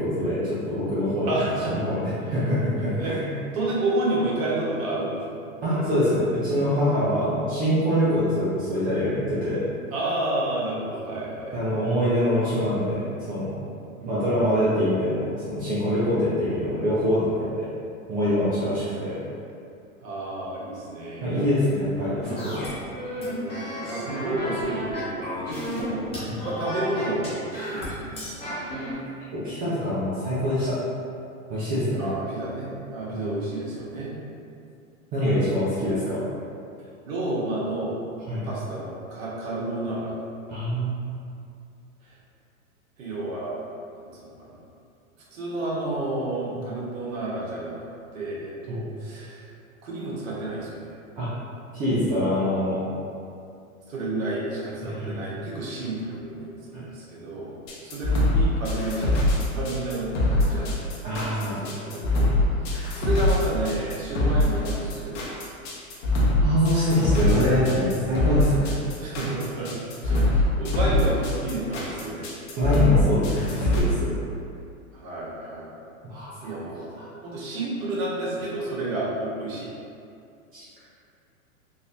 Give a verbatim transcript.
ことで、ちょっと僕の方にあ、足を運んで。え、当然ご本人も行かれたことあるんですか？あ、そうです。うちの母は、あの、新婚旅行でそれこそイタリアに行ってて、ああ、なるほど。はいはいあの、はい。思い出の場所なんで、その、まあ、ドラマでっていう意味でも、その、新婚旅行でっていう意味でも、両方の意味で思い出話らしくて、ああ、いいっすまあ、いいね。ですね、やっぱり、そこは。すごい助けてくれる。めっちゃいいじゃん。あ、食べ物は？ピザとかも最高でした。美味しいですよね。ああ、ピザね。あ、ピザ美味しいですよね。何が一番お好きですか？ローマのはい。パスタのカ、カルボナーラ。あ要は、なんつうのかな。普通のあの、カルボナーラじゃなくて、えっー、と、クリーム使ってないんですよね。あ、チーズと卵黄の。それぐらいしか使ってない、結構シンプルなやつなんですけど、それにパルミジャーノ、パルミジャーノとかジャーノとか乗ってるんですあけど、それがまたね、白ワインも合うんですよ。あ、想像してますけどね。最高ですね。ワインが好きなんですけど、ワインもそうですね。好きです。はいはああ、い。いやもう、最高だ。ほんとシンプルなんですけど、それがお美味しい。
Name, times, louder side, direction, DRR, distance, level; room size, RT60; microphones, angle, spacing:
voice 1, 0.0-1.3 1.9-2.0 2.3-3.3 5.6-9.6 11.5-13.0 13.3-13.6 14.1-17.6 18.1-19.1 21.2-22.6 26.2-26.4 29.3-30.8 31.5-32.1 33.1-33.2 35.1-36.2 38.3-38.4 40.5-41.1 48.7-48.8 51.2-51.3 51.7-52.9 54.8-55.2 56.7-56.8 61.0-61.6 66.4-68.7 72.6-74.1 76.0-76.5 77.0-77.1 80.5-80.6, equal, 20° right, -10 dB, 0.5 m, -24 dB
voice 2, 1.2-1.9 2.9-5.4 5.7-5.9 9.9-11.8 13.9-14.2 18.7-19.3 20.0-21.4 23.1-26.0 26.4-28.6 32.0-34.1 35.3-36.1 37.0-37.9 38.4-40.1 42.0-42.1 43.0-43.6 44.2-44.6 45.3-47.7 48.1-49.4 49.8-50.9 53.9-59.2 59.5-60.8 61.2-62.3 63.0-65.3 69.0-72.3 74.9-75.7 76.4-79.7, right 2 dB, 65° right, -6 dB, 1.3 m, -31 dB
sound 1, 22.2-28.9, equal, 15° left, 1.0 m, -33 dB
sound 2, 57.7-73.8, left 2 dB, 55° left, 0.9 m, -23 dB
4.0 x 2.6 x 2.6 m, 2.5 s
hypercardioid pair, 130°, 43 cm